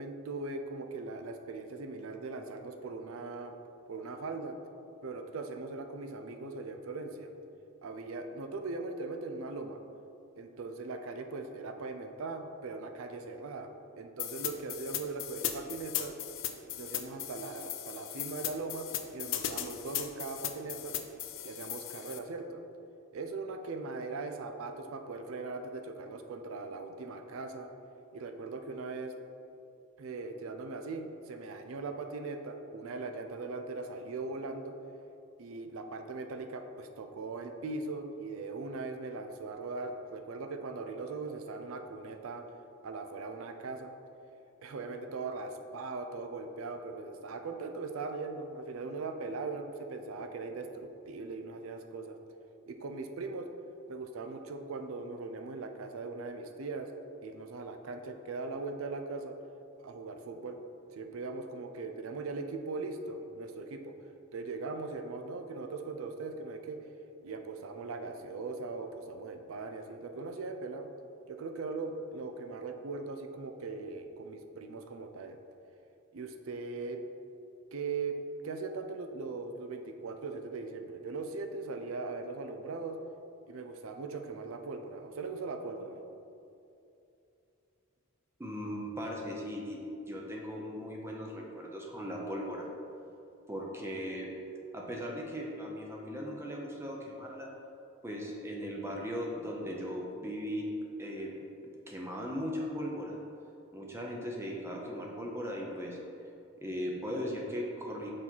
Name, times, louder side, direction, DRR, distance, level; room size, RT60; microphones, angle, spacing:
voice 1, 0.0-3.5 3.9-4.6 5.0-7.3 7.8-9.8 10.4-16.2 16.8-18.9 19.1-20.9 21.4-22.6 23.1-27.7 28.1-29.1 30.0-34.8 35.4-42.4 42.8-44.0 44.6-52.2 52.7-53.5 53.9-56.9 57.2-59.4 59.8-60.6 60.9-63.9 64.3-66.8 67.2-70.9 71.3-75.4 76.1-77.0 77.7-78.2 78.4-83.0 83.5-86.1, right 3 dB, 80° right, 6 dB, 0.5 m, -40 dB
sound 1, 14.2-22.2, left 11 dB, 65° left, 0.4 m, -37 dB
voice 2, 88.4-89.8 90.1-92.7 93.5-94.3 94.7-97.5 98.0-100.7 101.0-101.3 101.6-103.2 103.7-106.0 106.6-108.1, equal, 10° right, -2 dB, 0.6 m, -38 dB
6.2 x 4.0 x 4.5 m, 2.7 s
head